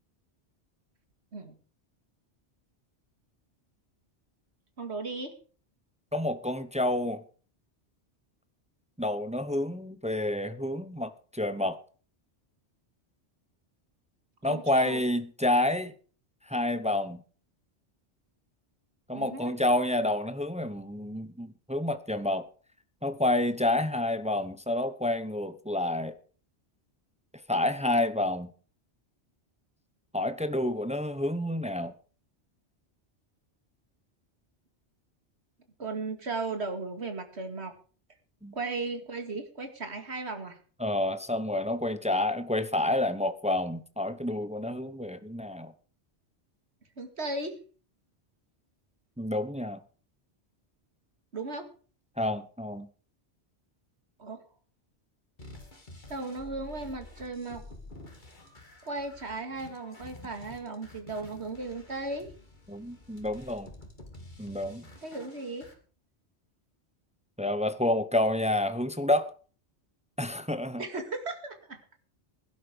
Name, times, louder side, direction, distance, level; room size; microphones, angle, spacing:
voice 1, 4.8-5.4 14.5-15.0 19.1-19.5 35.8-37.7 38.5-40.6 47.0-47.6 51.3-51.7 54.2-54.4 56.1-57.6 58.9-62.3 65.0-65.7 70.8-71.8, right 3 dB, 75° right, 2.5 m, -36 dB
voice 2, 6.1-7.2 9.0-11.8 14.4-15.9 16.5-17.2 19.1-22.5 23.0-26.1 27.5-28.5 30.1-31.9 38.4-38.5 40.8-45.7 49.2-49.8 52.2-52.9 62.7-63.7 64.4-64.9 67.4-69.3 70.2-70.8, left 1 dB, 5° right, 0.9 m, -29 dB
sound 1, 55.4-65.7, left 2 dB, 45° left, 2.8 m, -49 dB
16.0 x 11.5 x 5.2 m
omnidirectional pair, 1.1 m